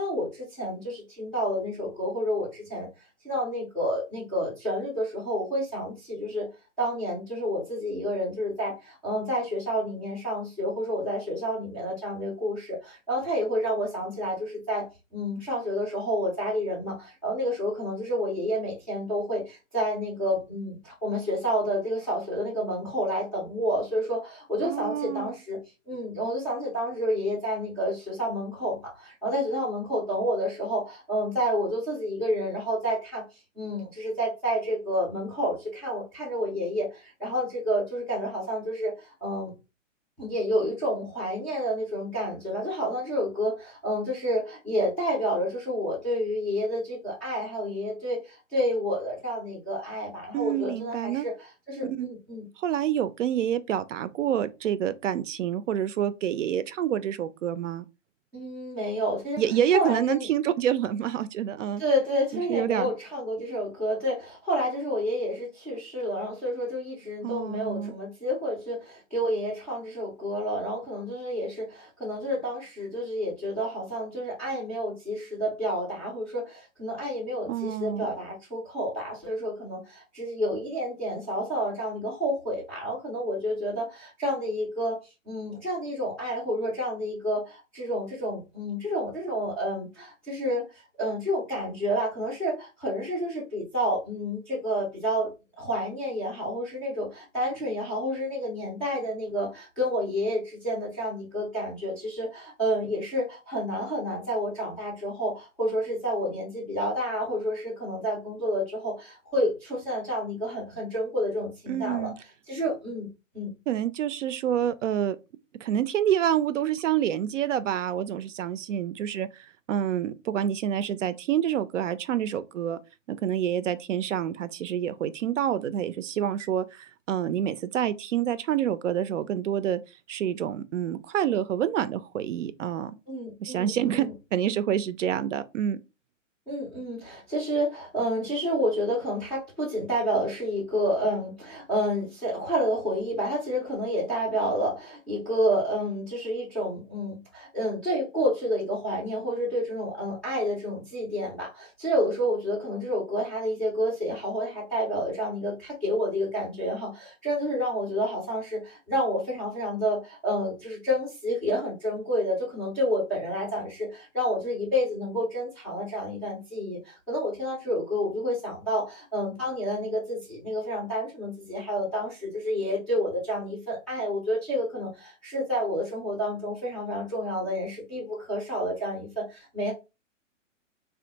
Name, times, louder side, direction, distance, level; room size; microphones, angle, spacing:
voice 1, 0.0-2.9 3.2-6.5 6.8-25.6 25.9-33.2 33.6-39.5 40.2-51.3 51.7-52.5 58.3-59.4 59.7-60.3 61.8-85.0 85.3-90.6 91.0-95.3 95.6-112.1 112.5-113.1 113.3-113.5 133.1-134.1 136.5-179.7, equal, 5° left, 0.4 m, -29 dB
voice 2, 24.6-25.4 50.3-51.3 51.8-52.1 52.6-57.8 59.4-61.8 62.3-62.9 67.2-67.9 77.5-78.1 111.7-112.1 113.7-115.2 115.6-122.8 123.1-129.8 130.1-132.9 133.4-135.8, right 10 dB, 70° right, 0.5 m, -27 dB
3.4 x 2.3 x 2.8 m
hypercardioid pair, 135°, 39 cm